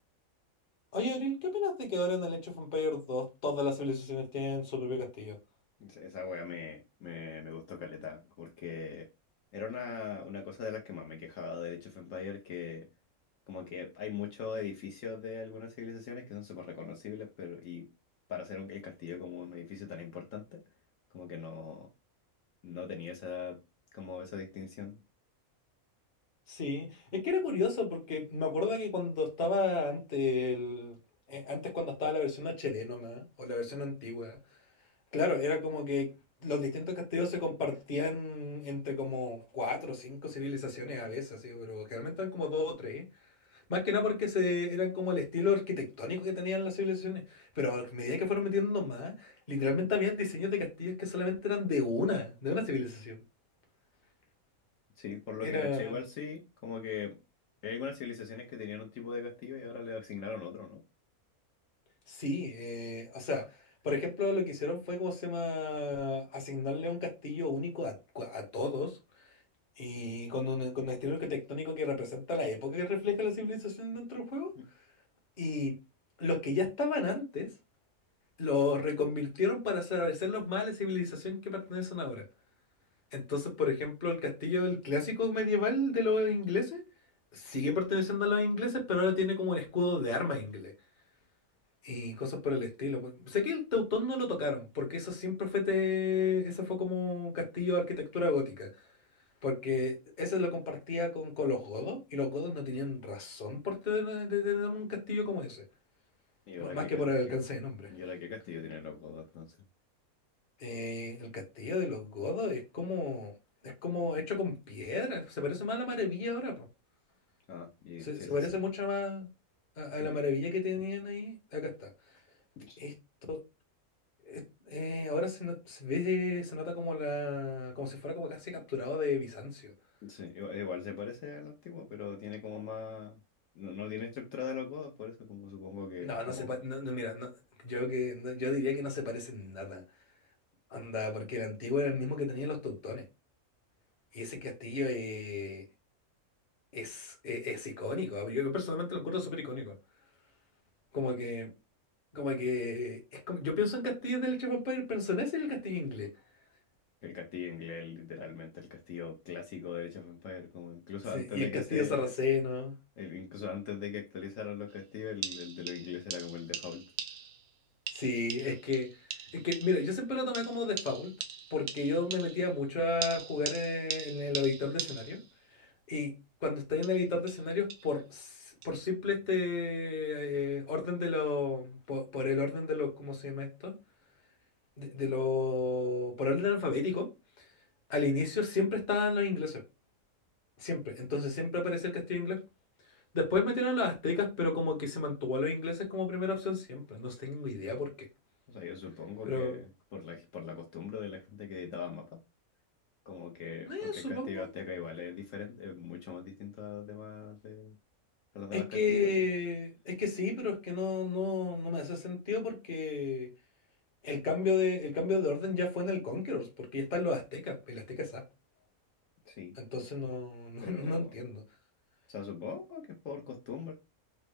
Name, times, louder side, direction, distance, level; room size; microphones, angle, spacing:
voice 1, 0.9-5.4 26.5-30.9 31.3-34.4 35.1-36.1 36.4-43.0 43.5-53.2 55.4-55.9 62.1-63.4 63.8-69.0 69.8-74.5 75.4-75.7 76.2-77.5 78.4-82.2 83.1-86.8 87.3-90.7 91.8-98.7 99.4-105.6 106.6-107.9 110.6-113.3 113.6-116.7 118.0-119.3 119.8-121.9 122.8-122.9 123.3-123.4 124.3-129.7 136.0-137.3 137.6-139.8 140.7-143.0 144.1-145.6 146.7-149.7 150.9-151.5 152.1-153.0 153.3-156.1 161.1-162.7 167.9-168.9 169.3-171.1 171.5-175.2 175.6-176.1 176.4-183.7 184.8-187.1 187.4-187.5 187.9-189.6 190.6-192.4 193.1-197.9 199.3-199.6 203.7-204.5 208.5-213.3 214.0-218.2 219.6-221.4, left 4 dB, 35° left, 0.9 m, -32 dB
voice 2, 5.8-9.1 9.5-12.9 13.5-17.9 18.3-20.6 21.1-21.9 22.6-23.6 23.9-25.0 55.0-57.2 57.6-60.8 74.6-74.7 106.5-107.3 107.9-109.6 117.5-118.5 120.0-120.2 122.6-122.8 130.0-133.2 133.5-136.5 157.0-162.1 163.0-166.8 198.5-202.2 203.1-207.7 208.3-209.1 219.3-219.5 220.6-221.1 222.1-223.7, left 7 dB, 70° left, 1.0 m, -41 dB
sound 1, 164.7-164.8 165.2-167.5 167.9-169.9 170.3-172.6 173.0-175.3 176.7-178.0 178.6-178.7, right 8 dB, 70° right, 0.8 m, -41 dB
4.1 x 2.0 x 3.3 m
omnidirectional pair, 1.5 m